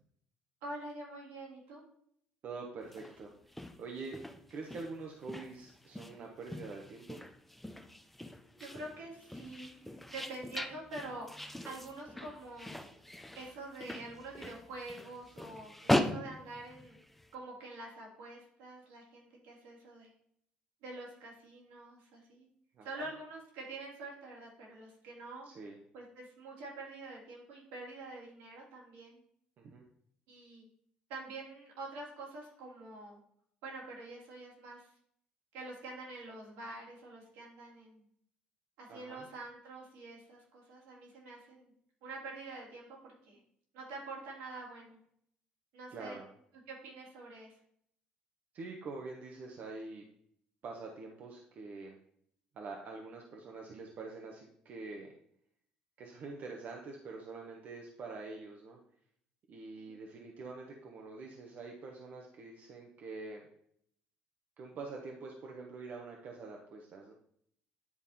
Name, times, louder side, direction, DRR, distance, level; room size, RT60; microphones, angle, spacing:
voice 1, 0.6-1.8 8.5-12.8 13.3-17.0 17.3-20.1 20.8-22.5 22.8-25.5 25.9-29.2 30.3-30.7 31.1-33.2 33.6-34.9 35.5-38.0 38.8-41.7 42.0-43.4 43.7-45.0 45.7-46.2 46.7-47.6 59.7-60.0, right 2 dB, 85° right, -3 dB, 2.8 m, -46 dB
voice 2, 2.4-3.3 3.8-4.2 4.5-7.2 15.8-16.0 22.7-23.1 25.4-25.8 29.6-29.9 38.9-39.2 45.9-46.3 48.5-50.0 50.6-52.0 52.5-55.1 56.0-58.8 59.5-63.5 64.6-67.1, right 3 dB, 55° right, 0 dB, 1.1 m, -45 dB
sound 1, 2.8-17.3, left 1 dB, 5° left, 0.6 m, -40 dB
9.7 x 3.5 x 4.2 m, 0.67 s
supercardioid pair, 80°, 4 cm